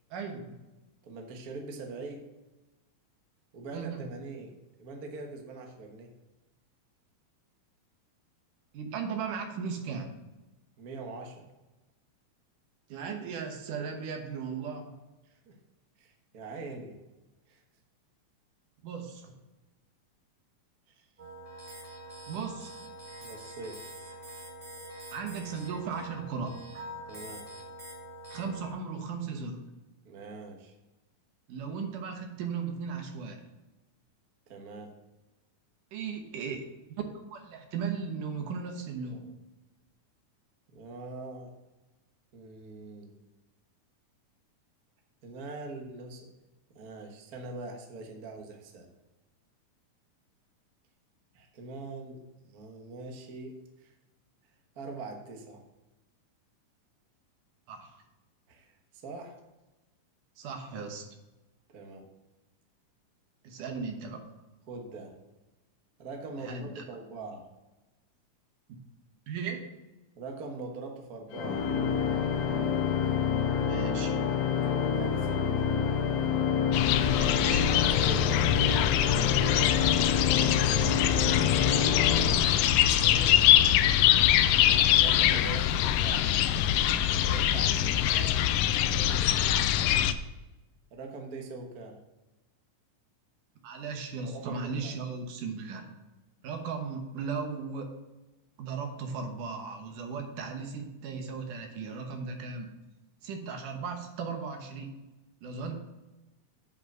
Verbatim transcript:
ايوه. طب ما انت اشتريت ب سبعين وبعنا ب امم تمانين، يبقى انت كده كسبان عشرة جنيه. يبقى انت بقى معاك فلوس كام؟ مية وعشرة. يا عيني يا سلام يا ابني والله. يا عيني. بص بص، بصيت. عندك صندوق فيه عشر كرات، تمام. خمسه حمر وخمسه زرق. ماشي. لو انت بقى خدت منهم اتنين عشوائي، تمام. ايه ايه إيه هو الاحتمال انهم يكونوا نفس اللون؟ آه. مم. احتمال نفس. ماشي، استنى بقى احسب عشان ده عاوز حساب. احتمال. آه ماشي. أربعة تسعة. صح. صح؟ صح يا اسطى. تمام. اسألني انت بقى. خد ده. رقم لو ضربته في هد أربعة. ايه؟ رقم لو ضربته في أربعة ماشي. يكون بعد ستة. رقم لو ضربته في أربعة يرجع ستة. الرقم ده يساوي كام؟ معلش يا اسطى، رقم معلش بالله. اقسم بالله. رقم لو ضربته في أربعة وزودت عليه ستة يساوي تلاتين، الرقم ده كام؟ ستة عشان أربعة في ستة ب أربعة وعشرين. لو زودت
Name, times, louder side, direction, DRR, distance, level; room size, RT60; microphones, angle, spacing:
voice 1, 0.1-0.6 3.7-4.0 8.7-10.2 12.9-15.0 18.8-19.3 22.3-22.8 25.1-26.6 28.3-29.6 31.5-33.5 35.9-36.6 36.9-37.0 37.3-39.3 57.7-58.0 60.4-61.1 63.4-64.2 66.4-66.8 69.3-69.6 73.6-74.2 77.0-77.7 81.3-81.9 85.7-85.8 88.0-88.3 93.6-95.9 96.4-97.9 98.6-102.7 103.2-104.9 105.4-105.7, right 5 dB, 75° right, 4 dB, 2.6 m, -37 dB
voice 2, 1.0-2.2 3.5-4.5 4.8-6.1 10.8-11.5 15.3-15.6 16.0-17.0 17.5-17.6 20.9-21.1 23.2-23.8 27.1-27.4 30.0-30.7 34.5-34.9 40.7-41.5 42.3-43.1 45.2-46.3 46.7-48.9 51.3-53.9 54.7-55.6 58.5-59.4 61.7-62.0 64.7-65.1 66.0-67.5 70.2-71.7 74.5-75.4 78.0-78.7 78.9-79.7 83.0-83.4 85.0-86.3 87.1-88.3 88.8-89.6 90.9-92.0 94.2-95.0, right 3 dB, 55° right, 2 dB, 1.0 m, -43 dB
sound 1, 21.2-28.7, right 1 dB, 15° right, 1.1 m, -45 dB
Organ, 71.3-83.1, left 7 dB, 75° left, 2.3 m, -28 dB
sound 2, 76.7-90.1, left 11 dB, 90° left, 2.2 m, -24 dB
8.3 x 5.3 x 6.5 m, 1.1 s
omnidirectional pair, 3.8 m